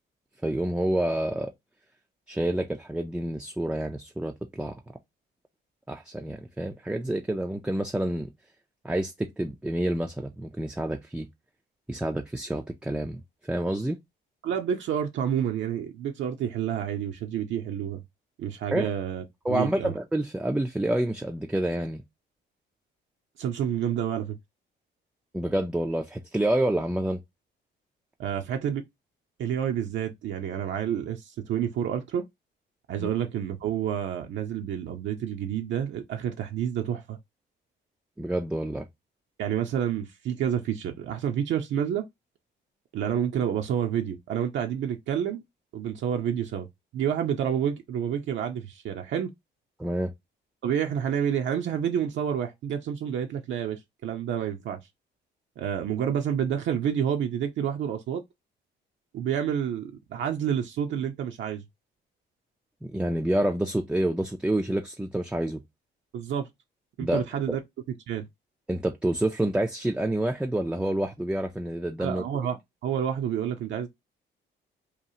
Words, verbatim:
فيقوم هو شايلك الحاجات دي من الصورة، يعني الصورة تطلع أحسن، يعني فاهم حاجات زي كده. ممكن مثلا عايز تكتب إيميل مثلا، ممكن يساعدك فيه، يساعدك في صياغة الكلام، فاهم قصدي؟ لا، بيكس ارت عموما يعني بيكس ارت يحلها عادي، وشات جي بي تي يحلوها، مش حاجه حاجات. هو عامة يونيك قوي. قبل في قبل في الاي اي مش قد كده يعني. سامسونج جامده قوي على فكره. بجد والله، في حتة الاي اي ولا عامة؟ آه في حته الاي اي بالذات، يعني انا معايا الاس اربعة وعشرين الترا. عايز اقول لك ان هو نازل بالابديت الجديد ده، اخر تحديث ده تحفه. بجد والله. يعني مثلا في كذا فيتشر، احسن فيتشرز نازله، اللي انا ممكن ابقى بصور فيديو انا وانت قاعدين بنتكلم وبنصور فيديو سوا، جه واحد بتاع روبوبيك روبوبيكي معدي في الشارع، حلو. تمام. طبيعي احنا هنعمل ايه؟ هنمسح الفيديو ونصور واحد. جت سامسونج قالت لك لا يا باشا، الكلام ده ما ينفعش. آه مجرد مثلا بتدخل الفيديو، هو بيديتكت لوحده الاصوات، وبيعمل عزل للصوت اللي انت مش عايزه. يعني بيعرف ده صوت ايه وده صوت ايه، ويشيلك الصوت اللي انت مش عايزه. بالظبط. انت ده بتحدد انهي صوت يتشال. انت بتوصف له انت عايز تشيل انهي واحد، ولا هو لوحده بيعرف ان ده ده لا، النوت؟ هو لوحده هو لوحده بيقول لك انت عايز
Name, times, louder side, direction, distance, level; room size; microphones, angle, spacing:
voice 1, 0.4-1.5 2.3-4.7 5.9-8.3 8.8-11.3 11.9-13.2 13.5-14.0 18.7-18.9 19.4-22.0 25.3-27.2 33.0-33.1 38.2-38.9 49.8-50.1 62.8-65.6 67.0-67.6 68.7-72.2, right 1 dB, 5° right, 0.3 m, -28 dB
voice 2, 14.4-18.0 18.4-19.9 23.4-24.4 28.2-28.8 29.4-32.2 32.9-37.2 39.4-42.0 42.9-45.4 45.7-46.7 46.9-49.3 50.6-54.8 55.6-58.2 59.1-61.6 66.1-66.5 67.0-67.6 68.1-68.3 72.0-72.6 72.8-73.9, right 9 dB, 70° right, 0.5 m, -29 dB
2.8 x 2.3 x 2.7 m
cardioid pair, 90°, 20 cm